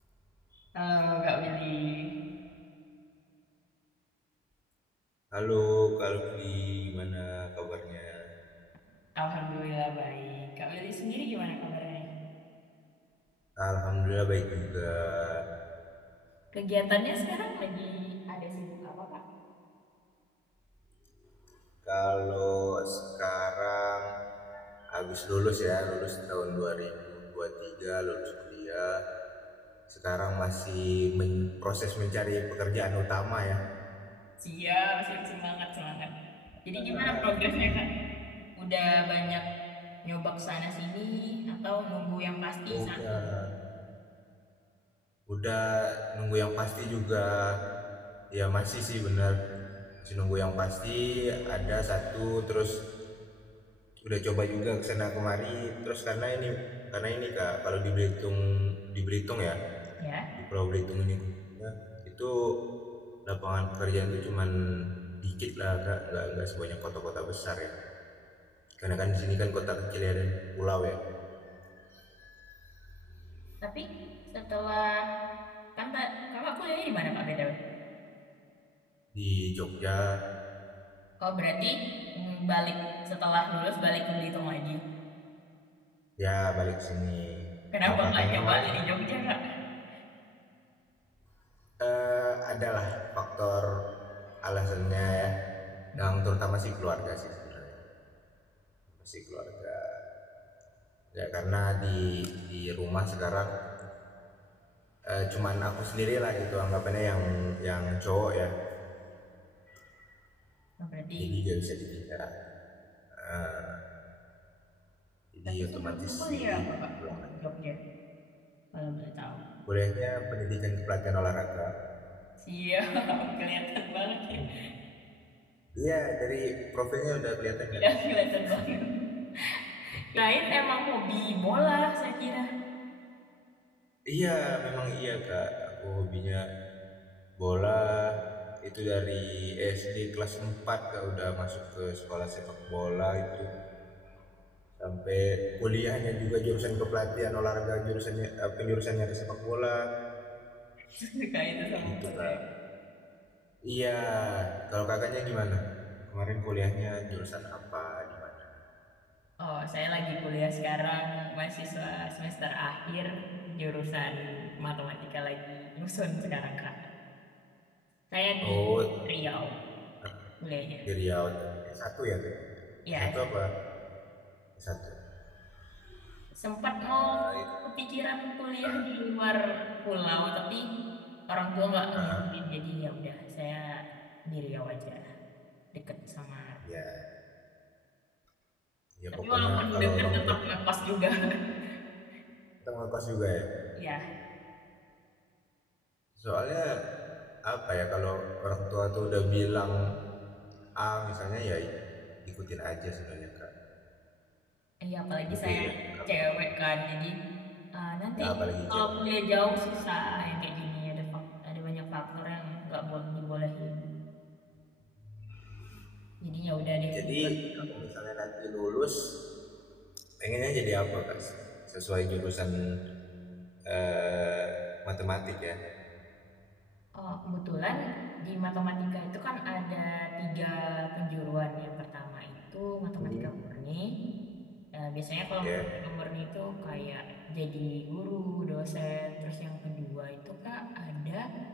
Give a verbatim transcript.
Halo Kak Willy. Halo Kak Lutfi, gimana kabarnya? Alhamdulillah baik. Kak Willy sendiri gimana kabarnya nih? Alhamdulillah baik juga. Kegiatannya sekarang lagi ada sibuk apa Kak? Kalau sekarang habis lulus ya, lulus tahun dua ribu dua puluh tiga, lulus kuliah. Sekarang masih men- proses mencari pekerjaan utama ya. Siap, siap semangat semangat. Jadi gimana progresnya Kak? Udah banyak nyoba ke sana sini atau nunggu yang pasti saat ini? Udah, udah nunggu yang pasti juga. Ya masih sih bener. Masih nunggu yang pasti. Ada satu terus udah coba juga ke sana kemari terus karena ini karena ini Kak, kalau di Belitung di Belitung ya, di Ya? Pulau Belitung ini khususnya, itu lapangan pekerjaan itu cuman dikit lah Kak, nggak nggak sebanyak kota-kota besar ya, karena kan di sini kan kota kecil ya dan pulau ya. Tapi setelah kan ta- Kakak kuliahnya di mana Kak B T W? Di Jogja. Oh berarti mm, balik setelah lulus balik ke Belitung lagi. Ya balik sini. Nah Kenapa nggak makanya nyoba mas, di Jogja Kak? eh, adalah faktor alasannya ya, yang terutama sih keluarga sih sebenarnya, masih keluarga. Ya karena di di rumah sekarang eh, cuman aku sendiri lah gitu anggapannya, yang yang cowok ya, Oh, jadi berarti gak bisa ditinggal. Eh, jadi tapi sebelumnya otomatis kuliah apa di Kak waktu di pulang. Jogja? Kalau boleh tahu. Kuliahnya pendidikan kepelatihan olahraga. Siap, kelihatan banget ya. Iya, dari profilnya udah kelihatan kan. Iya, kelihatan banget. Lain emang hobi bola, saya kira. Iya, memang iya Kak, aku hobinya bola. Itu dari S D kelas empat Kak, udah masuk ke sekolah sepak bola itu, sampai kuliahnya juga jurusan kepelatihan olahraga, jurusannya eh, penjurusannya ke sepak bola. Suka itu Kayak sama gitu bola Kak. ya. Iya, kalau kakaknya gimana? Kemarin kuliahnya jurusan apa, di mana? Oh, saya lagi kuliah sekarang, mahasiswa semester akhir, jurusan matematika lagi, nyusun sekarang Kak. Saya di Oh, Riau kuliahnya. di Riau. S satu ya Kak? S Ya, satu apa? S satu. sempat mau Ah, itu. kepikiran kuliah di luar pulau, tapi orang tua nggak ngizinin, Ah, jadi ya udah saya di Riau aja, deket sama. ya, ya Tapi pokoknya walaupun kalau deket tetap ngekos juga. kita ngekos juga ya. Ya, Soalnya apa ya, kalau orang tua tuh udah bilang A misalnya, ya ikutin aja sebenarnya Kak. iya apalagi Tapi saya ya, cewek kan, jadi ah, nanti ya apalagi kalau cewek. kuliah jauh susah yang kayak gini, ada fak- ada banyak faktor yang nggak boleh dibolehin. Jadi ya udah deh. Jadi kalau misalnya nanti lulus, pengennya jadi apa Kak? Sesuai jurusan eh, matematik ya. Oh, kebetulan di matematika itu kan ada tiga penjuruan. Yang pertama itu matematika Hmm. murni. Eh, biasanya kalau Ya. matematika murni itu kayak jadi guru, dosen. Terus yang kedua itu Kak ada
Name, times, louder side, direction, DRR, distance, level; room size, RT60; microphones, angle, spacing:
voice 1, 0.7-2.2 9.1-12.1 16.5-19.2 33.4-33.5 34.4-36.1 36.6-37.9 38.6-39.5 40.0-43.3 60.0-60.3 73.6-73.9 74.3-75.2 75.8-77.6 81.2-81.8 82.1-82.8 83.1-84.8 87.7-89.6 89.9-90.0 95.9-96.1 110.8-111.4 115.4-117.8 118.7-119.4 122.5-124.7 127.7-129.0 129.3-132.6 151.0-152.4 159.4-166.8 168.1-168.8 169.1-169.6 170.4-170.8 172.9-173.2 176.4-177.2 177.6-180.8 181.3-183.9 184.2-185.1 185.7-186.6 189.1-191.8 192.1-192.2 193.8-194.1 204.8-205.8 206.1-207.2 207.7-208.3 208.7-213.9 216.2-217.3 217.6-217.7 226.9-227.9 228.2-234.0 234.7-241.3, left 2 dB, 60° left, 1 dB, 4.9 m, -33 dB
voice 2, 5.3-8.3 13.6-15.5 21.9-24.2 24.5-28.2 28.5-29.1 29.9-33.6 36.7-37.8 42.7-43.8 45.3-47.7 48.3-52.8 54.0-56.6 56.9-59.7 60.5-61.2 61.6-61.8 62.2-62.6 63.2-64.9 65.2-67.8 68.8-71.0 71.4-71.5 71.9-72.8 79.1-80.2 86.2-87.4 87.8-88.8 91.8-95.4 96.0-97.7 99.0-100.0 101.1-103.5 105.0-108.6 109.7-110.1 111.2-112.3 113.2-113.8 115.3-116.6 117.0-117.2 119.7-121.8 124.3-124.5 125.7-127.8 134.1-136.5 137.4-138.2 138.6-143.6 144.8-149.9 150.9-151.1 151.7-152.4 153.6-155.6 156.1-158.6 168.4-168.9 170.0-170.2 170.9-171.5 171.7-172.4 173.0-173.5 174.6-176.3 176.9-177.4 178.6-178.8 181.9-182.2 186.6-187.0 189.0-190.3 192.7-193.5 196.2-196.9 197.4-200.0 200.7-201.7 202.3-203.5 205.3-206.2 208.2-209.1 215.2-215.9 216.9-219.2 220.2-221.3 221.7-222.8 223.6-224.6 224.8-225.6 233.0-233.3 235.4-235.7, left 1 dB, 10° left, 0 dB, 2.9 m, -32 dB
25.0 x 23.5 x 8.6 m, 2.5 s
cardioid pair, 90°, 20 cm